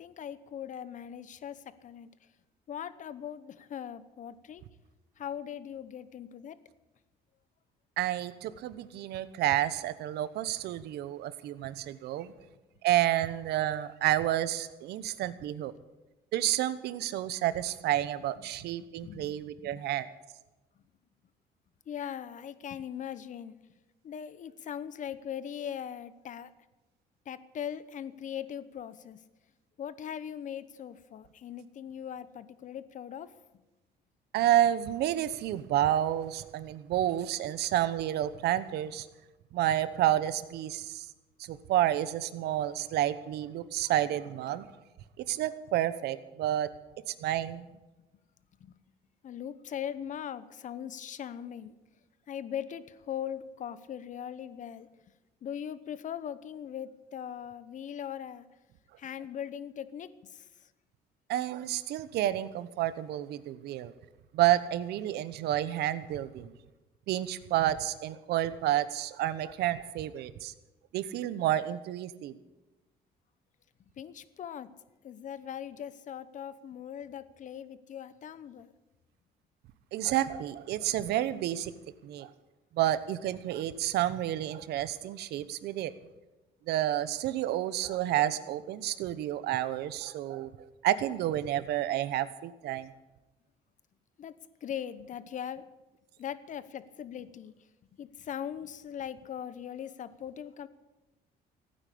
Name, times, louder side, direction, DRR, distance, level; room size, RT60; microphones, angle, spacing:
voice 1, 0.0-2.1 2.7-4.6 5.2-6.6 12.4-12.5 15.0-15.1 18.4-18.5 19.0-19.8 21.9-23.6 24.0-26.5 27.3-29.2 29.8-33.3 48.6-48.8 49.2-51.8 52.3-54.9 55.4-58.5 59.0-60.7 74.0-74.7 75.0-78.7 94.2-95.7 96.2-97.6 97.9-100.7, left 9 dB, 50° left, 15 dB, 0.9 m, -40 dB
voice 2, 8.0-12.3 12.8-15.7 16.3-20.1 34.3-39.1 39.5-41.1 41.4-44.7 45.3-46.7 47.1-47.6 61.3-63.9 64.3-66.5 67.1-70.5 70.9-72.3 79.9-81.7 82.0-82.3 82.7-85.9 86.7-90.5 90.8-92.9, right 13 dB, 75° right, 14 dB, 1.0 m, -30 dB
16.0 x 9.6 x 8.5 m, 1.1 s
cardioid pair, 110°, 17 cm